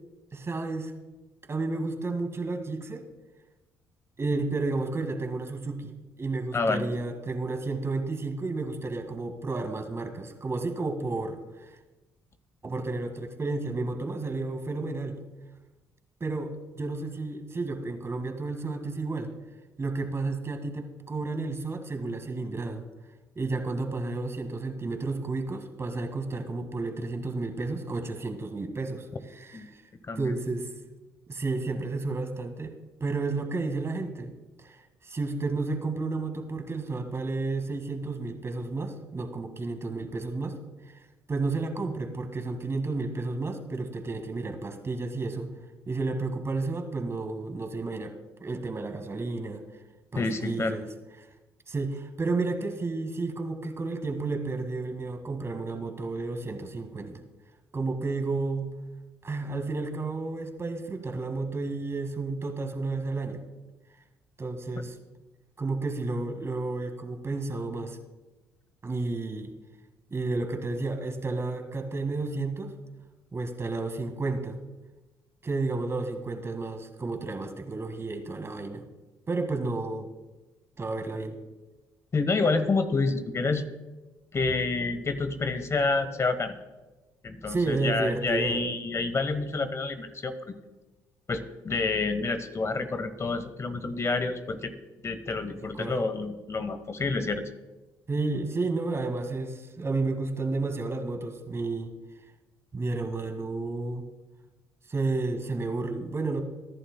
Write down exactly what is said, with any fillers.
Sabes, a mí me gusta mucho la Gixxer, eh, pero digamos que ahorita tengo una Suzuki y me Ah, vale. gustaría, tengo una ciento veinticinco y me gustaría como probar más marcas, como así, como por, por tener otra experiencia. Mi moto me ha salido fenomenal. Pero yo no sé si, sí, yo en Colombia todo el SOAT es igual. Lo que pasa es que a ti te cobran el SOAT según la cilindrada. Y ya cuando pasa de doscientos centímetros cúbicos, pasa de costar como ponle trescientos mil pesos a ochocientos mil pesos. ¿Qué cambio? Entonces, sí, siempre se sube bastante. Pero es lo que dice la gente. Si usted no se compra una moto porque el SOAT vale seiscientos mil pesos más, no como quinientos mil pesos más, pues no se la compre porque son quinientos mil pesos más, pero usted tiene que mirar pastillas y eso. Y si le preocupa el SOAT, pues no, no se imagina el tema de la gasolina, Sí, sí, claro. pastillas. Sí, pero mira que sí, sí, como que con el tiempo le he perdido el miedo a comprarme una moto de doscientos cincuenta. Como que digo, "Ah, al fin y al cabo es para disfrutar la moto y es un totazo una vez al año". Entonces, como que sí lo, lo he como pensado más. Y, y de lo que te decía, está la K T M doscientos o está la doscientos cincuenta, que digamos la doscientos cincuenta es más, como trae más tecnología y toda la vaina. Pero pues no, te va a verla bien. Sí, no, igual es como tú dices, tú quieres que, que tu experiencia sea bacana. Sí, Entonces es ya, ya divertida. ahí, ahí vale mucho la pena la inversión, porque pues de, mira, si tú vas a recorrer todos esos kilómetros diarios, pues que te, te los disfrutes lo, Correcto. lo, lo más posible, ¿cierto? Sí, sí, no, además es, a mí me gustan demasiado las motos. Mi, mi hermano se, se me burla, bueno, no.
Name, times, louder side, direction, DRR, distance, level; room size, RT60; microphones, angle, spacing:
voice 1, 0.3-0.9 1.5-3.1 4.2-11.7 12.6-15.2 16.2-19.3 19.8-22.8 23.4-29.7 30.2-30.7 31.3-32.7 33.0-34.3 34.6-40.6 40.9-41.0 41.3-45.5 45.9-49.6 50.1-50.9 51.7-57.2 57.7-58.7 59.2-63.4 64.4-65.0 65.6-68.0 68.8-69.5 70.1-72.7 73.3-74.6 75.4-78.9 79.3-80.1 80.8-81.4 87.5-88.6 95.7-96.1 98.1-101.9 102.7-104.0 104.9-106.4, right 3 dB, 35° right, 5 dB, 1.9 m, -31 dB
voice 2, 6.5-6.9 29.5-29.7 30.1-30.3 50.1-50.8 82.1-83.7 84.3-86.5 87.2-90.4 91.3-94.7 95.0-97.4, left 3 dB, 35° left, 10 dB, 1.0 m, -28 dB
23.0 x 11.0 x 2.3 m, 1.1 s
hypercardioid pair, 55°, 8 cm